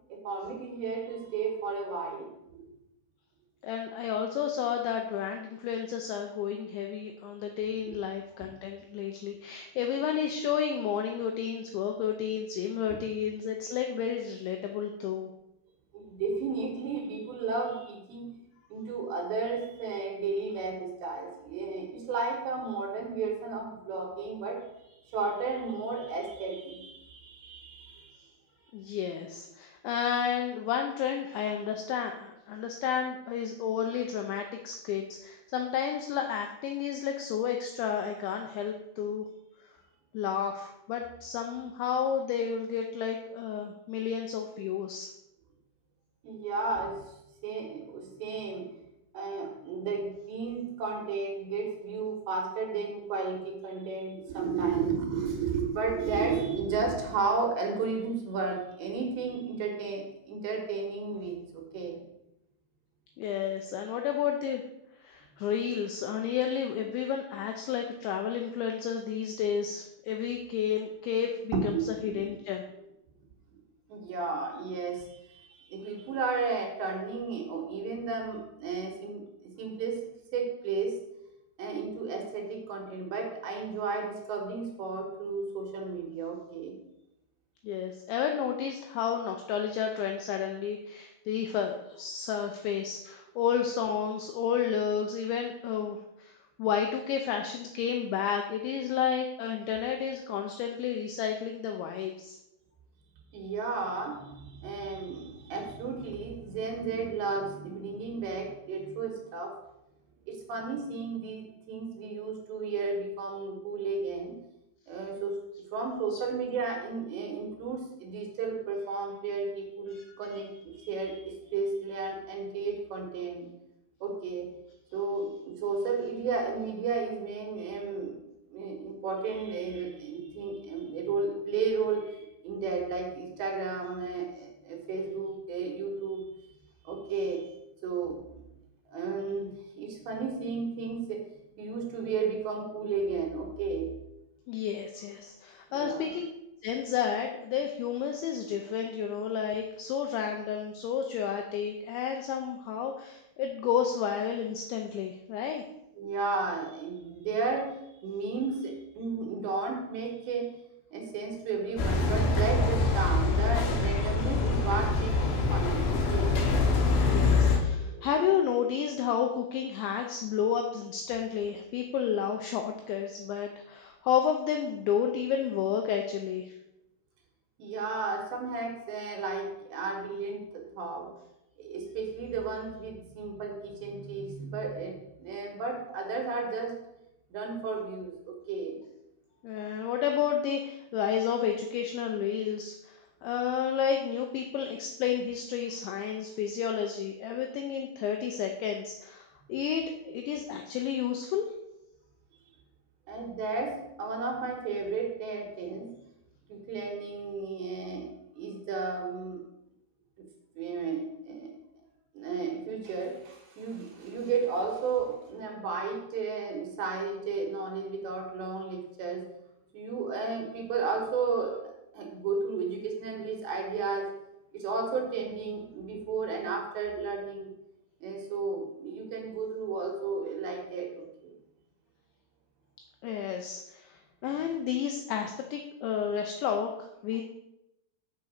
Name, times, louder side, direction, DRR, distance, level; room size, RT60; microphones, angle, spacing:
voice 1, 0.1-2.7 7.9-8.0 15.9-18.3 18.7-24.6 25.1-28.3 46.2-47.2 47.4-48.7 49.1-62.0 71.5-72.3 73.9-79.2 79.6-80.0 80.3-81.0 81.6-86.8 103.3-109.6 110.3-114.3 114.9-115.4 115.7-123.5 124.0-124.5 124.9-128.1 128.5-136.3 136.8-137.5 137.8-138.4 138.9-141.2 141.6-143.9 145.7-146.1 156.0-160.5 160.9-165.2 165.5-166.4 167.6-168.3 177.6-181.1 181.6-186.7 187.3-188.8 203.1-205.9 206.5-208.1 208.3-209.4 210.2-210.3 210.6-211.5 212.1-219.3 219.7-224.1 224.5-227.5 228.0-231.3, right 4 dB, 70° right, 2 dB, 3.3 m, -33 dB
voice 2, 3.6-15.3 28.7-39.3 40.1-45.1 63.2-64.6 65.0-71.8 72.0-72.6 87.6-96.3 96.6-102.4 119.9-120.0 144.5-146.3 146.6-155.6 166.9-176.5 189.4-201.5 233.0-237.2, left 8 dB, 80° left, 4 dB, 2.8 m, -31 dB
sound 1, 161.8-167.6, left 3 dB, 60° left, 2.9 m, -25 dB
6.9 x 6.8 x 6.5 m, 0.85 s
omnidirectional pair, 5.7 m